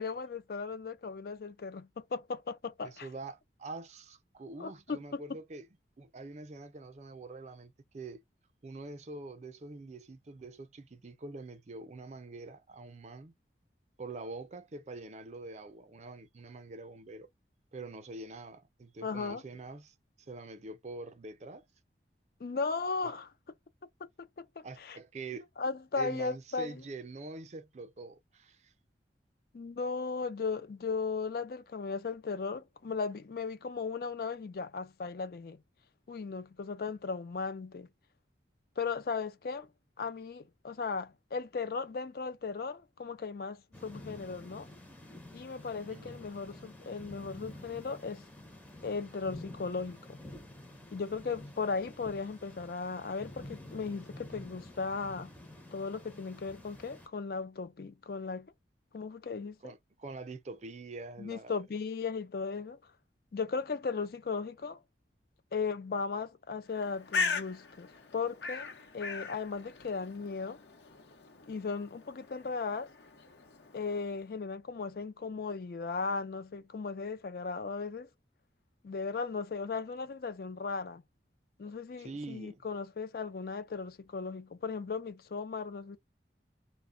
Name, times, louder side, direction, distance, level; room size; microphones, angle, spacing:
voice 1, 0.0-3.1 4.6-5.2 19.0-19.4 22.4-23.3 24.2-25.0 25.6-26.7 29.5-35.6 36.1-37.9 38.8-39.7 40.0-44.7 45.3-48.2 48.8-50.0 50.9-55.3 55.7-58.5 58.9-59.6 61.2-62.8 63.3-64.8 65.5-70.6 71.5-72.9 73.7-78.1 78.8-81.0 81.6-86.0, left 4 dB, 55° left, 0.4 m, -36 dB
voice 2, 2.8-5.7 6.0-8.2 8.6-13.3 14.0-17.3 17.7-21.6 23.0-23.1 24.6-25.5 26.0-28.7 45.9-46.2 59.6-61.6 82.0-82.7, right 3 dB, 40° right, 0.5 m, -45 dB
sound 1, 43.7-57.1, left 1 dB, 10° left, 0.5 m, -49 dB
Bird, 66.7-74.3, left 4 dB, 80° left, 0.8 m, -40 dB
2.1 x 2.1 x 3.6 m
head